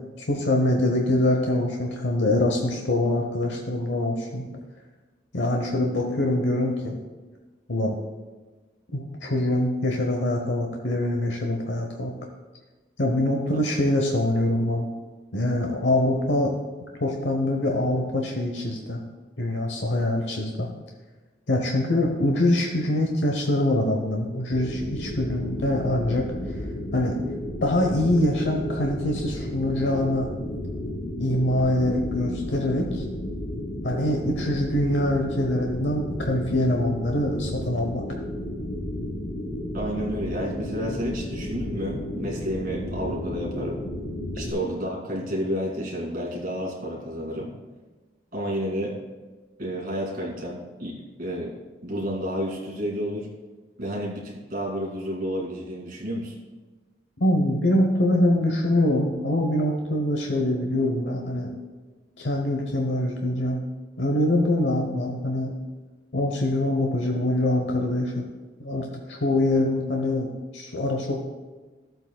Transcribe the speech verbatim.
Sosyal medyada gezerken olsun, kendi Erasmus'ta olan arkadaşlarımla olsun. Yani şöyle bakıyorum, diyorum ki ulan, çocuğun yaşadığı hayata bak, bir de benim yaşadığım hayata bak. Ya bir noktada şeyi de savunuyorum ben. Yani Avrupa, toz pembe bir Avrupa şeyi çizdi. Dünyası hayal çizdi. Ya çünkü ucuz iş gücüne ihtiyaçları var adamların. Ucuz iş gücünde ancak hani daha iyi yaşam kalitesi sunacağını ima ederek, göstererek hani üçüncü dünya ülkelerinden kalifiye elemanları satın almak. Aynen öyle. Yani mesela sen hiç düşündün mü? Mesleğimi Avrupa'da yaparım. İşte orada daha kaliteli bir hayat yaşarım. Belki daha az para kazanırım. Ama yine de e, hayat kalitem i- e, buradan daha üst düzeyde olur. Ve hani bir tık daha böyle huzurlu olabileceğini düşünüyor musun? Ama bir noktada hem düşünüyorum ama bir noktada da şöyle biliyorum, ben hani kendi ülkemi özleyeceğim. Öyle de böyle abi var. Hani on sekiz on dokuz yıl boyunca Ankara'da yaşadım. Artık çoğu yer hani ara sok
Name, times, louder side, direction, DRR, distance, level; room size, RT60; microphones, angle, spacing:
voice 1, 0.2-4.4 5.3-7.0 7.7-8.0 8.9-12.1 13.0-14.9 15.3-16.5 17.0-19.0 19.4-20.7 21.5-26.6 26.9-27.2 27.6-30.3 31.2-33.0 33.8-38.0 57.2-61.5 62.2-63.6 64.0-65.5 66.1-68.2 68.6-70.3 70.5-71.2, left 1 dB, 85° left, 2 dB, 0.9 m, -24 dB
sound 1, 24.5-44.5, left 1 dB, 55° left, 1.3 m, -33 dB
voice 2, 39.7-43.8 44.3-47.5 48.3-48.9 49.6-51.5 51.8-53.3 53.8-56.3, equal, 50° right, -3 dB, 2.4 m, -30 dB
13.5 x 7.9 x 2.3 m, 1.3 s
head